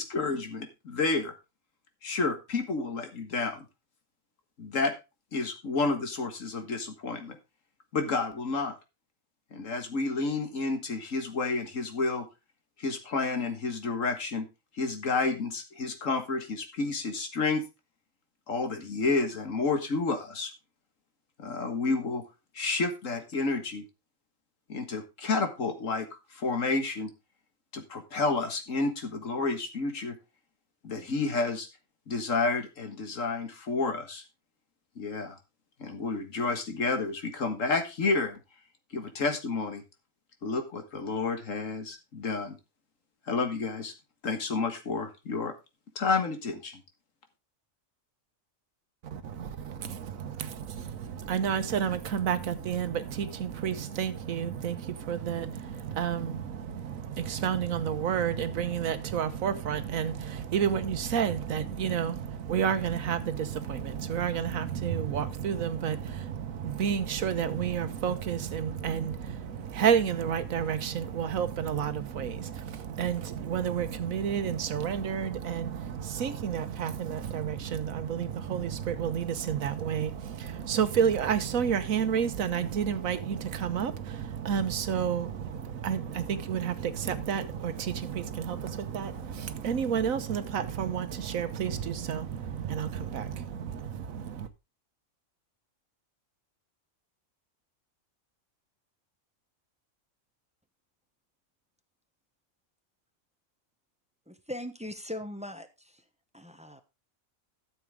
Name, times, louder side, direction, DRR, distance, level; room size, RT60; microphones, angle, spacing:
voice 1, 0.0-1.3 2.0-3.7 4.6-4.9 5.3-7.4 7.9-8.7 9.5-12.2 12.8-14.5 14.8-17.6 18.5-20.5 21.4-22.2 22.5-23.8 24.7-26.1 26.3-27.1 27.7-30.1 30.8-31.7 32.1-34.2 35.0-35.4 35.8-38.4 38.9-39.8 40.4-42.5 43.3-43.9 44.2-45.5 46.0-46.8, left 3 dB, 75° left, 7 dB, 1.9 m, -30 dB
voice 2, 49.0-94.5, right 8 dB, 85° right, 11 dB, 1.4 m, -30 dB
voice 3, 104.3-106.0 106.3-106.8, left 1 dB, 5° right, 9 dB, 0.9 m, -40 dB
13.0 x 7.0 x 3.6 m, 0.26 s
omnidirectional pair, 1.4 m